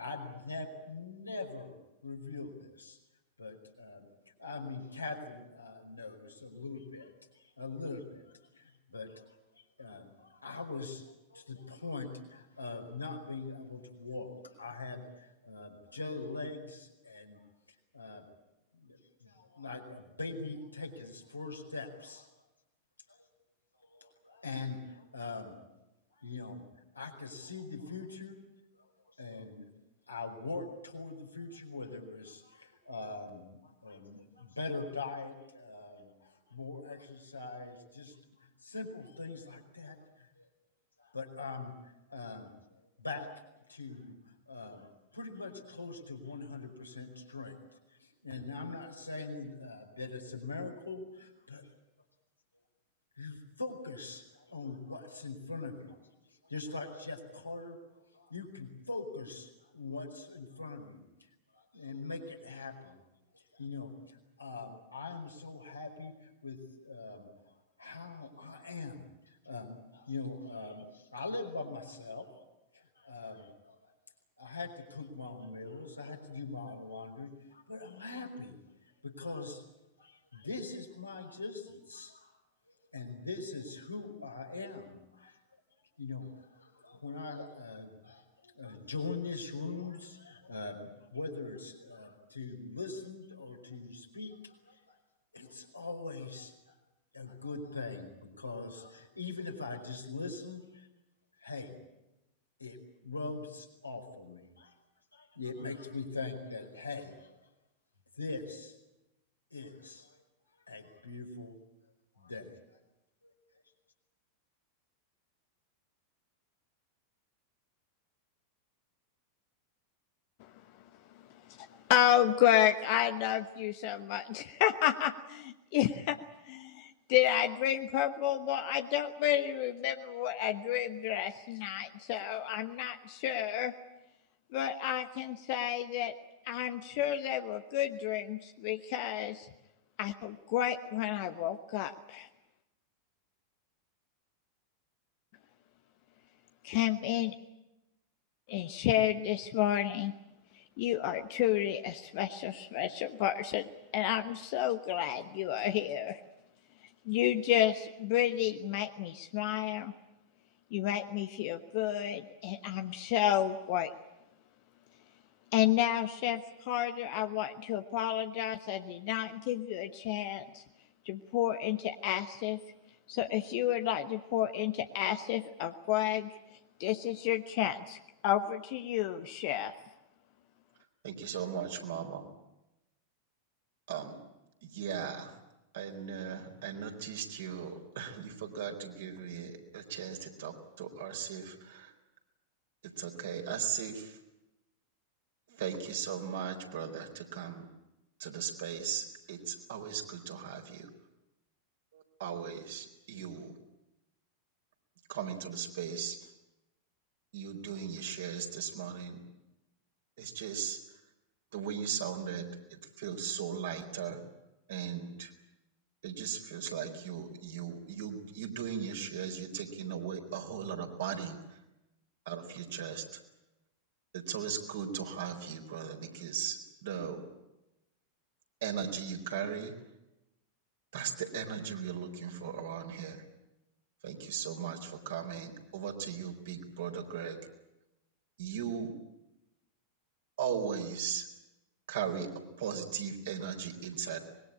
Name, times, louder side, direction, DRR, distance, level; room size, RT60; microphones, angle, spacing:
voice 1, 0.0-1.8 2.0-3.0 3.4-4.1 4.4-9.2 9.6-17.4 17.9-18.3 18.7-22.3 23.1-23.2 23.8-25.5 26.2-26.6 26.9-28.4 28.7-29.7 30.1-38.2 38.6-40.5 41.0-41.7 42.1-42.5 43.0-43.3 43.7-44.2 44.5-47.6 48.0-51.7 53.2-56.0 56.3-61.1 61.5-63.0 63.3-67.3 67.8-72.4 72.7-73.8 74.4-78.5 79.0-79.6 80.0-82.3 82.9-85.4 86.0-95.0 95.3-96.8 97.1-100.9 101.4-101.7 102.6-104.8 105.1-107.3 108.2-108.7 109.5-110.2 110.7-111.6 112.2-112.5 113.2-113.3, left 3 dB, 80° left, 1 dB, 5.1 m, -42 dB
voice 2, 121.4-126.2 126.5-133.7 134.5-136.1 136.4-139.5 140.0-142.3 146.6-147.3 148.5-150.1 150.6-156.2 157.0-159.9 160.7-163.9 165.5-170.6 171.0-172.6 173.1-176.3 176.8-178.0 178.2-179.7, left 12 dB, 50° left, 8 dB, 1.2 m, -31 dB
voice 3, 181.0-182.3 183.9-184.2 184.6-185.4 185.7-191.9 192.8-194.2 195.5-197.7 198.2-200.9 201.9-203.5 205.1-206.3 207.3-209.2 210.2-210.8 211.5-214.2 214.7-215.3 216.0-221.6 222.3-223.2 224.1-227.2 228.6-229.7 230.9-233.2 234.0-237.4 238.4-239.0 240.4-241.3 241.9-244.2, right 8 dB, 60° right, 3 dB, 4.3 m, -38 dB
25.0 x 22.0 x 8.7 m, 0.93 s
figure-of-eight pair, 90°, 0 cm